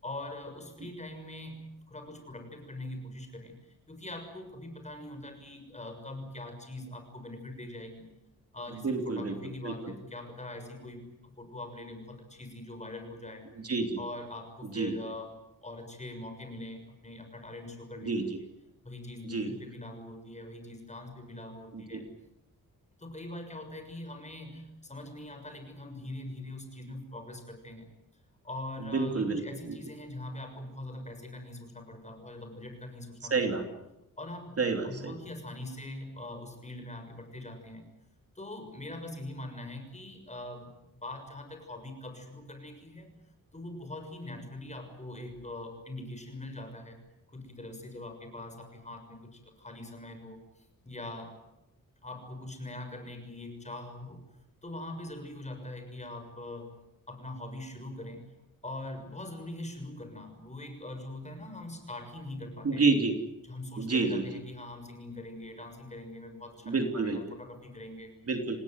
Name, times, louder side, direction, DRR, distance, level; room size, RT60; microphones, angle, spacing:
voice 1, 0.0-8.1 8.5-13.5 14.0-15.3 15.6-18.5 18.8-22.1 23.0-27.9 28.4-33.6 34.2-34.6 34.8-37.9 38.3-43.1 43.5-47.0 47.3-51.4 52.0-54.2 54.6-56.7 57.1-58.2 58.6-62.8 63.4-68.1, left 1 dB, 20° left, 6 dB, 6.7 m, -43 dB
voice 2, 8.8-9.9 13.6-14.0 14.7-15.0 18.0-18.3 19.3-19.5 21.7-22.0 28.9-29.8 33.3-33.6 34.6-35.2 62.6-63.2 63.8-64.2 66.7-67.2 68.3-68.6, right 4 dB, 45° right, 5 dB, 3.1 m, -29 dB
27.5 x 19.0 x 9.6 m, 0.88 s
wide cardioid pair, 135°, 34 cm